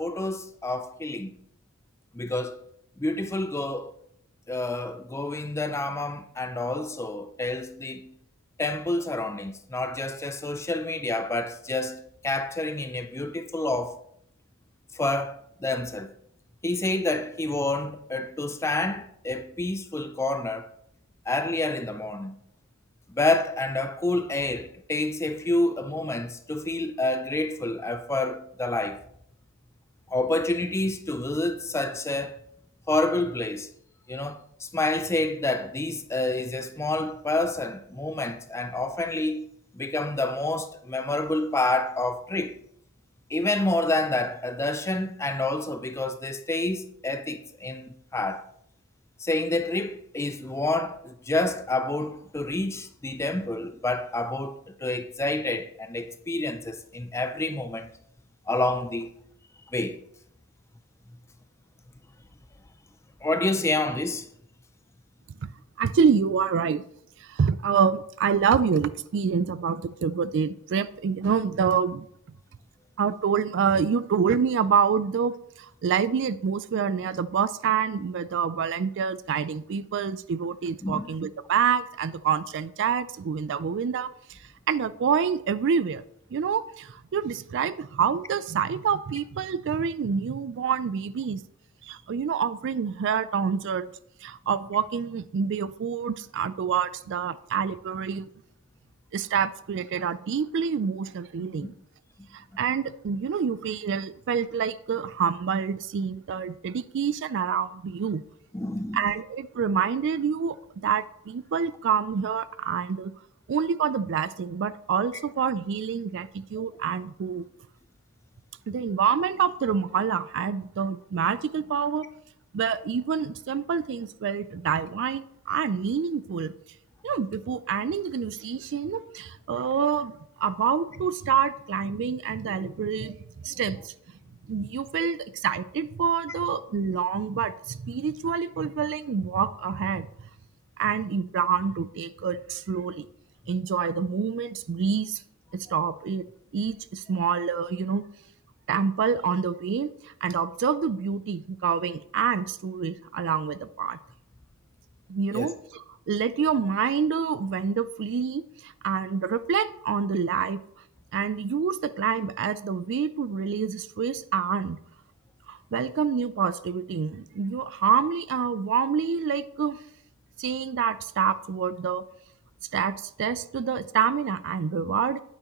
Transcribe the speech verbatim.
photos of healing because beautiful go uh, Govindanamam and also tells the temple surroundings, not just a social media, but just capturing in a beautiful of for themselves. He said that he wanted to stand a peaceful corner earlier in the morning. Bath and a cool air takes a few moments to feel uh, grateful uh, for the life. Opportunities to visit such a horrible place. You know, Smile said that this uh, is a small person movement and oftenly become the most memorable part of trip. Even more than that, a darshan and also because they stays ethics in heart. Saying the trip is not just about to reach the temple, but about to excited and experiences in every moment along the way. What do you say on this? Actually, you are right. Um, I love your experience about the Tirupati trip. You know, the uh, told uh, you told me about the lively atmosphere near the bus stand with the volunteers guiding people, devotees walking with the bags, and the constant chats, Govinda Govinda, and echoing everywhere. You know, you described how the sight of people carrying newborn babies, or, you know, offering hair concerts, of walking barefoot uh, towards the Alipuri steps created a deeply emotional feeling. And you know, you feel felt like uh, humbled seeing the dedication around you, and it reminded you that people come here and only for the blessing but also for healing, gratitude, and hope. The environment of the Ramala had the magical power where even simple things felt divine and meaningful. You know, before ending the conversation, uh, about to start climbing and the elaborate steps, you felt excited for the long but spiritually fulfilling walk ahead, and you plan to take it slowly. Enjoy the moments, breeze, stop at each small, uh, you know, temple on the way, and observe the beauty, carving, and stories along with the path. You Yes. know, let your mind uh, wander freely and reflect on the life, and use the climb as the way to release stress and welcome new positivity. You harmly, uh, warmly like uh, saying that step toward the stats test to the stamina and reward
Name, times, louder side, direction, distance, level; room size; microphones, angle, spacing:
voice 1, 0.0-1.3 2.1-2.6 3.0-3.9 4.5-8.1 8.6-14.0 14.9-16.1 16.6-20.7 21.3-22.4 23.1-29.0 30.1-32.4 32.9-33.7 34.1-39.5 39.7-42.6 43.3-48.5 49.2-57.9 58.5-59.1 59.7-60.0 63.2-64.3 80.8-81.1 101.6-101.7 108.5-109.0 116.6-116.7 132.6-132.7 155.3-155.5, left 2 dB, 10° left, 0.4 m, -28 dB
voice 2, 65.8-66.8 67.2-72.1 73.0-84.4 84.7-86.0 86.3-91.4 91.8-93.9 94.2-98.2 99.1-101.7 102.3-108.2 108.9-110.6 110.8-113.1 113.5-117.4 118.7-122.1 122.5-126.5 127.0-130.1 130.4-133.2 133.4-133.9 134.5-140.1 140.8-143.1 143.5-145.2 145.5-146.3 146.5-148.0 148.7-154.0 155.1-160.6 161.1-164.8 165.5-169.8 170.4-172.0 172.7-175.2, right 7 dB, 55° right, 0.3 m, -27 dB
9.1 x 8.7 x 3.0 m
head